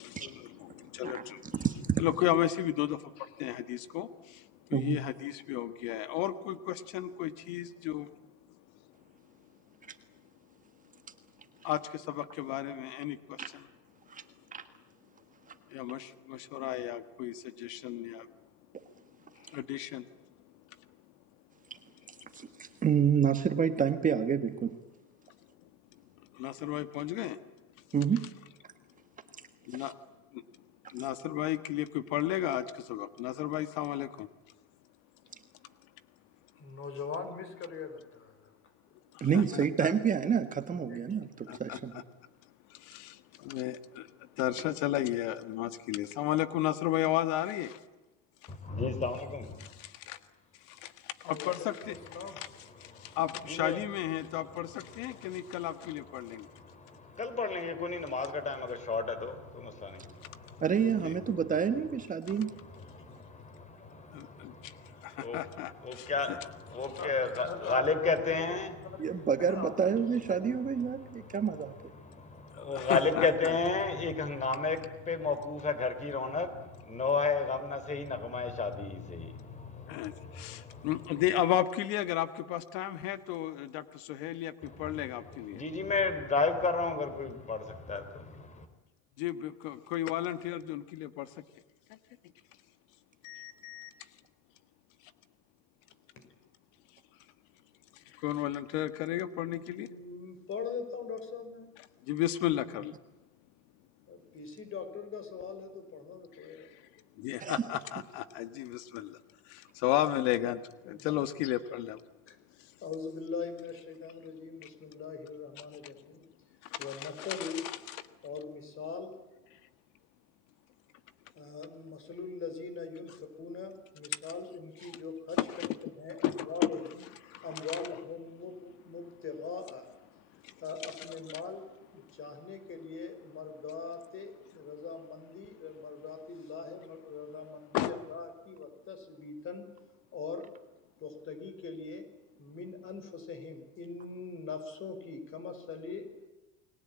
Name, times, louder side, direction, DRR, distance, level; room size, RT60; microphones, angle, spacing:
voice 1, 0.0-1.5 2.0-4.4 4.7-8.1 11.6-13.6 15.7-18.3 19.5-20.1 26.3-27.4 29.7-29.9 30.3-30.4 30.9-34.3 39.1-39.9 41.5-41.8 42.7-44.1 44.4-47.8 49.6-50.2 50.7-52.0 52.3-52.5 52.8-56.5 60.9-61.1 64.1-64.7 65.0-66.4 72.7-73.6 79.9-85.6 89.2-91.3 93.2-93.9 98.1-99.9 102.1-102.9 107.2-109.2 109.5-112.0 114.6-114.7 116.7-118.0 124.9-125.0 125.4-125.7 126.2-126.7 127.3-127.8 130.4-130.5 131.0-131.2 137.7-137.9, left 13 dB, 90° left, 12 dB, 1.7 m, -34 dB
voice 2, 1.6-2.0 4.7-5.0 9.9-10.0 13.4-13.5 14.1-14.2 14.5-14.6 22.3-24.8 27.9-28.3 29.7-29.8 39.2-42.0 60.6-62.6 69.0-71.7 107.4-107.6, right 7 dB, 20° right, 8 dB, 1.5 m, -29 dB
voice 3, 36.6-38.5 40.9-41.0 51.3-52.4 64.1-64.2 67.0-67.1 67.5-68.6 68.9-69.0 69.4-69.9 70.3-70.4 99.5-101.7 104.1-106.7 110.9-111.3 112.3-112.4 112.8-116.3 116.8-117.6 118.2-119.1 121.4-125.4 126.0-126.8 127.4-129.8 130.6-131.6 131.9-139.7 140.1-140.5 141.0-142.0 142.4-146.3, left 5 dB, 35° left, 10 dB, 5.3 m, -41 dB
voice 4, 48.5-49.7 52.9-53.2 53.5-53.8 56.3-60.6 62.8-65.4 65.8-69.1 71.0-71.4 71.9-80.9 84.6-84.9 85.5-88.7, left 4 dB, 20° left, 12 dB, 3.4 m, -33 dB
30.0 x 21.5 x 8.8 m, 1.1 s
cardioid pair, 160°, 37 cm